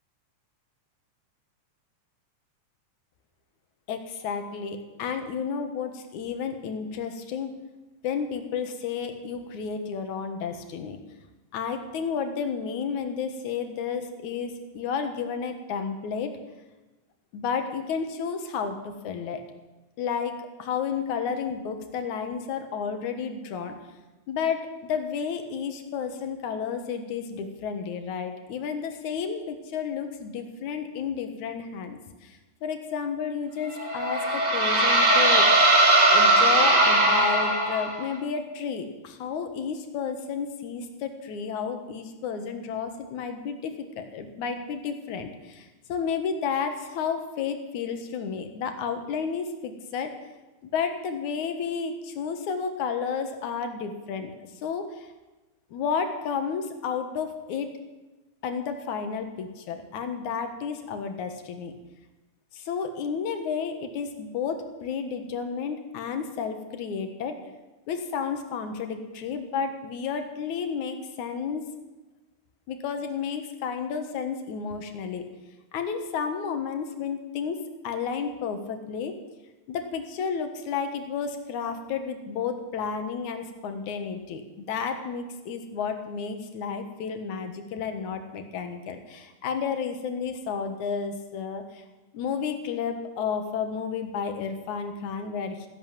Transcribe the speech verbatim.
Exactly. And you know what's even interesting? When people say you create your own destiny. I think what they mean when they say this is you are given a template, but you can choose how to fill it. Like how in coloring books the lines are already drawn, but the way each person colors it is differently, right? Even the same picture looks different in different hands. For example, you just ask a person to draw about uh, maybe a tree. How each person sees the tree, how each person draws it might be difficult, it might be different. So maybe that's how fate feels to me. The outline is fixed, but the way we choose our colors are different. So what comes out of it and the final picture, and that is our destiny. So, in a way, it is both predetermined and self created, which sounds contradictory but weirdly makes sense because it makes kind of sense emotionally. And in some moments, when things align perfectly, the picture looks like it was crafted with both planning and spontaneity. That mix is what makes life feel magical and not mechanical. And I recently saw this uh, movie clip of a movie by Irfan Khan where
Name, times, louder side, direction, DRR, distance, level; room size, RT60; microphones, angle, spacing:
voice 1, 3.9-7.5 8.0-11.0 11.5-16.3 17.3-19.4 20.0-20.3 20.6-23.8 24.3-35.7 36.1-50.1 50.7-54.3 54.6-55.1 55.7-57.7 58.4-61.7 62.5-67.4 67.9-71.7 72.7-75.2 75.7-77.6 77.8-79.1 79.7-84.4 84.7-91.8 92.1-95.7, left 6 dB, 80° left, 6 dB, 2.8 m, -31 dB
sound 1, 33.8-38.1, right 2 dB, 25° right, 0.9 m, -20 dB
15.5 x 10.5 x 7.6 m, 1.1 s
omnidirectional pair, 3.4 m